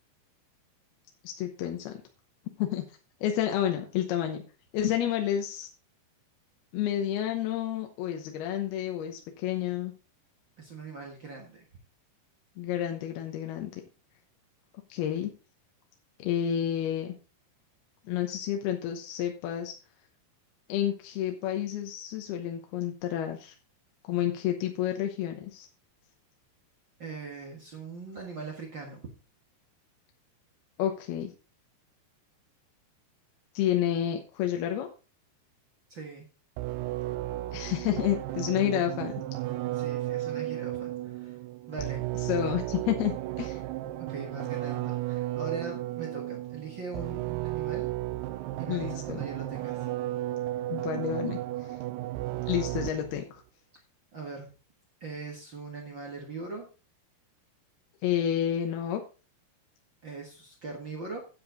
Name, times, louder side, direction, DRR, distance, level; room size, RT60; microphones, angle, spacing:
voice 1, 1.2-2.0 2.6-2.9 3.2-4.4 4.7-5.7 6.7-9.9 12.6-13.7 14.9-15.3 16.2-17.1 18.1-19.7 20.7-23.5 24.1-25.7 30.8-31.3 33.5-34.9 37.5-39.2 42.2-43.6 48.7-49.2 50.7-51.4 52.5-53.4 58.0-59.0, left 11 dB, 75° left, 4 dB, 2.8 m, -30 dB
voice 2, 10.6-11.6 27.0-29.0 35.9-36.3 39.7-41.4 41.7-42.0 42.4-42.6 44.1-47.9 48.6-49.9 54.1-54.5 55.0-56.7 60.0-61.2, right 4 dB, 55° right, 0 dB, 1.3 m, -40 dB
sound 1, 36.6-53.2, right 16 dB, 80° right, 2.6 m, -34 dB
9.9 x 8.5 x 3.9 m, 0.33 s
omnidirectional pair, 4.8 m